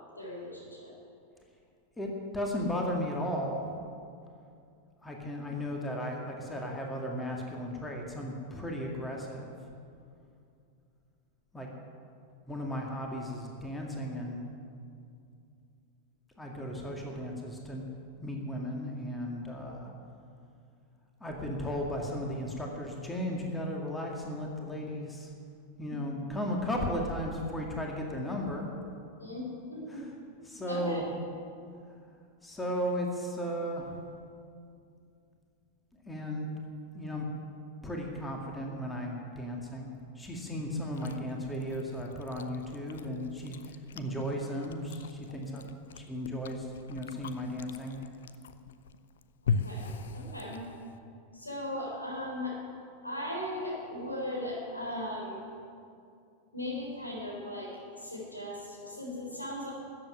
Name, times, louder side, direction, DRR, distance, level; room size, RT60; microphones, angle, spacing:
voice 1, 0.2-0.9 25.9-26.0 29.2-30.0 30.7-31.0 49.6-50.6 51.3-52.6 53.0-55.4 56.5-59.7, left 1 dB, 85° left, -2 dB, 4.0 m, -38 dB
voice 2, 2.0-3.8 5.0-9.5 11.5-11.7 12.5-14.4 16.4-17.8 18.2-19.9 21.2-25.3 25.8-28.7 29.9-30.1 30.4-31.1 32.4-34.0 36.1-36.5 36.9-37.3 37.8-43.6 43.9-45.7 45.9-48.0, equal, 10° left, 0 dB, 2.1 m, -35 dB
Chewing mastication, 40.8-51.0, left 5 dB, 60° left, 0.6 m, -40 dB
13.5 x 7.8 x 9.7 m, 2.4 s
figure-of-eight pair, 90°, 0 cm